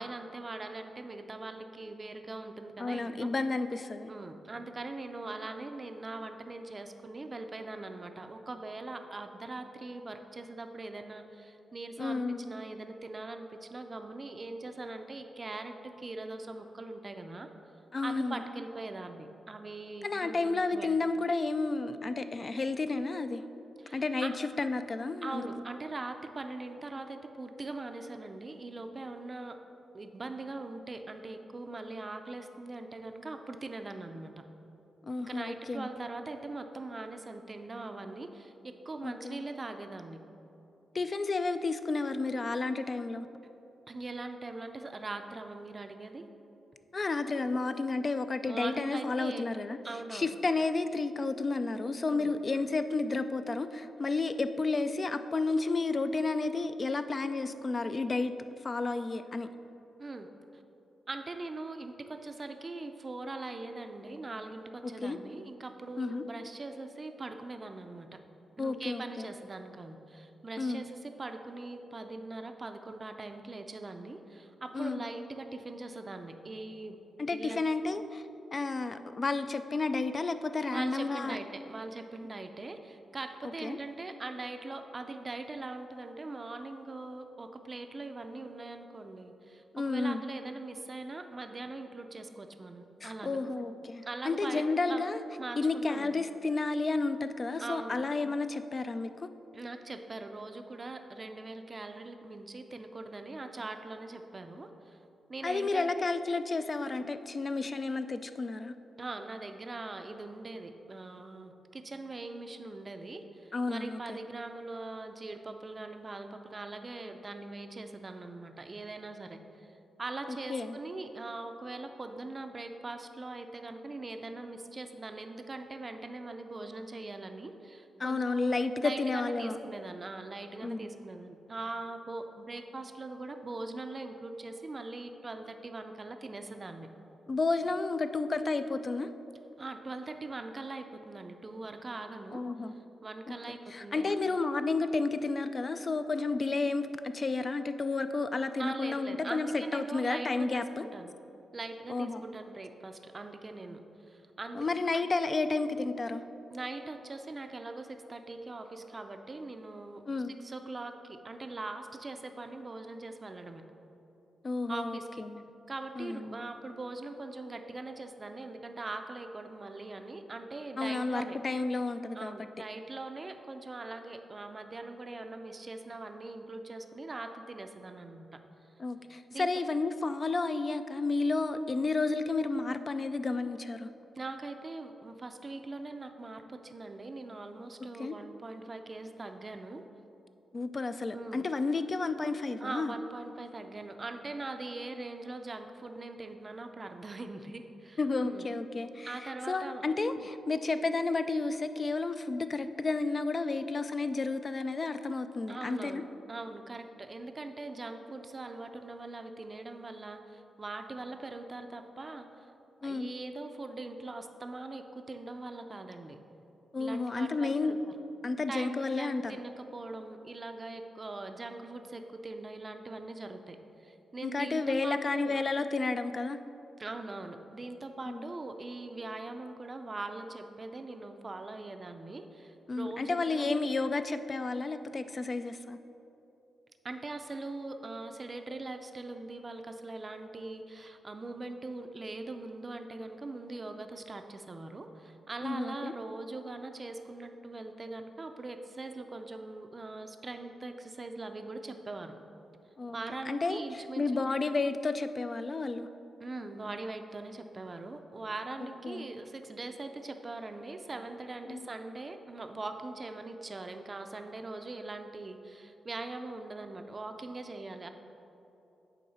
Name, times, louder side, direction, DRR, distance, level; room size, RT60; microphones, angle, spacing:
voice 1, 0.0-3.3 4.1-17.5 18.0-20.9 23.8-24.4 25.2-29.6 29.9-34.3 35.2-40.2 43.9-46.2 48.4-49.5 49.8-50.3 52.1-52.3 60.0-60.3 61.1-68.2 68.6-77.6 80.7-93.4 94.1-95.0 95.4-96.1 97.6-98.0 99.5-105.0 105.3-106.1 109.0-119.7 120.0-136.9 139.6-142.4 143.0-144.1 148.6-151.1 151.5-153.8 154.1-154.6 156.5-163.6 164.7-165.2 165.7-171.4 172.1-178.4 179.3-179.5 184.2-189.8 191.1-191.4 192.6-198.5 199.1-199.8 205.5-212.3 212.8-216.2 216.8-217.8 218.5-223.6 223.8-225.3 226.8-233.5 236.8-252.1 252.9-254.3 256.2-267.9, right 2 dB, 35° right, 6 dB, 0.5 m, -41 dB
voice 2, 2.8-4.1 12.0-12.5 17.9-18.4 20.0-23.4 23.9-25.5 35.0-35.9 39.0-39.4 40.9-43.3 46.9-49.8 50.1-58.3 58.6-59.5 65.0-65.2 66.0-66.2 68.6-69.3 70.6-70.8 74.7-75.0 77.2-78.2 78.5-81.4 83.6-83.8 89.7-90.2 93.0-95.2 95.6-99.3 105.4-108.7 113.5-114.2 120.5-120.8 128.0-129.6 130.6-130.9 137.3-139.1 142.3-142.7 143.3-150.9 151.9-152.2 154.5-156.2 160.1-160.3 164.4-165.4 166.0-166.4 170.8-172.3 178.8-183.9 188.0-188.1 190.5-192.9 198.0-199.2 199.5-206.0 212.8-213.1 216.7-217.7 218.2-219.3 224.2-226.4 228.1-228.2 232.7-235.8 245.4-245.9 252.8-253.0 253.3-255.9 258.8-259.1 261.5-261.7, left 3 dB, 35° left, 10 dB, 0.3 m, -31 dB
8.5 x 3.7 x 5.6 m, 2.9 s
cardioid pair, 90°, 0 cm